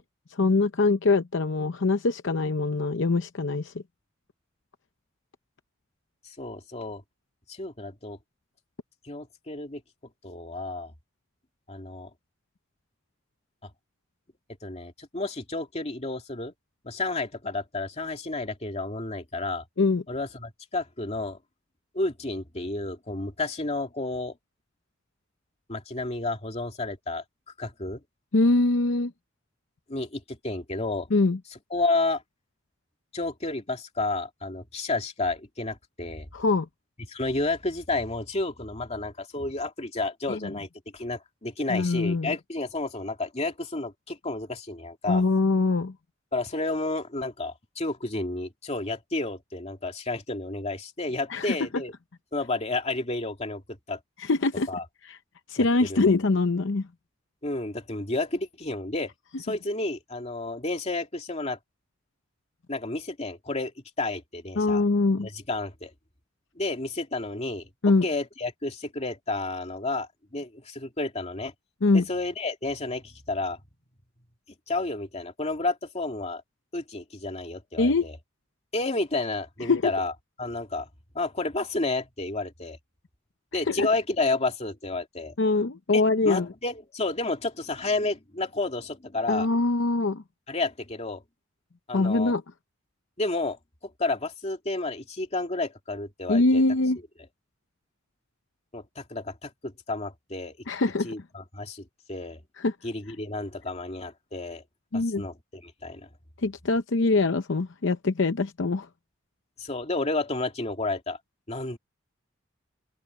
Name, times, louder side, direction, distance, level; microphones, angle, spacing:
voice 1, 0.3-3.8 19.8-20.0 28.3-29.1 31.1-31.4 36.3-36.7 40.3-40.5 41.7-42.3 45.1-45.9 51.3-51.6 54.2-54.7 55.1-55.2 55.5-56.9 64.6-65.3 67.8-68.0 71.8-72.0 77.8-78.1 79.6-79.9 83.7-83.9 85.4-86.5 89.3-90.2 91.9-92.4 96.3-97.0 100.7-101.1 102.6-102.7 104.9-105.3 106.4-108.9, left 3 dB, 65° left, 0.7 m, -23 dB
voice 2, 6.2-7.0 7.5-8.2 9.0-9.8 10.2-10.9 11.7-12.1 14.6-16.5 16.8-19.6 20.1-21.4 21.9-24.4 25.7-27.2 27.6-28.0 29.9-31.1 31.7-32.2 33.1-36.3 37.1-40.7 40.9-45.2 46.3-51.9 52.3-54.0 54.7-54.8 55.6-56.1 57.4-59.1 59.4-61.6 62.7-63.7 64.0-64.8 65.2-65.9 66.6-67.7 68.0-71.5 71.9-73.6 74.7-76.4 76.7-78.2 78.7-80.1 80.4-80.9 81.1-82.8 83.5-85.3 85.9-89.5 90.5-91.2 91.9-92.3 93.2-96.6 98.7-100.6 101.0-102.4 102.8-104.6 104.9-106.1 109.6-111.2 111.5-111.8, left 2 dB, 35° left, 2.6 m, -31 dB
head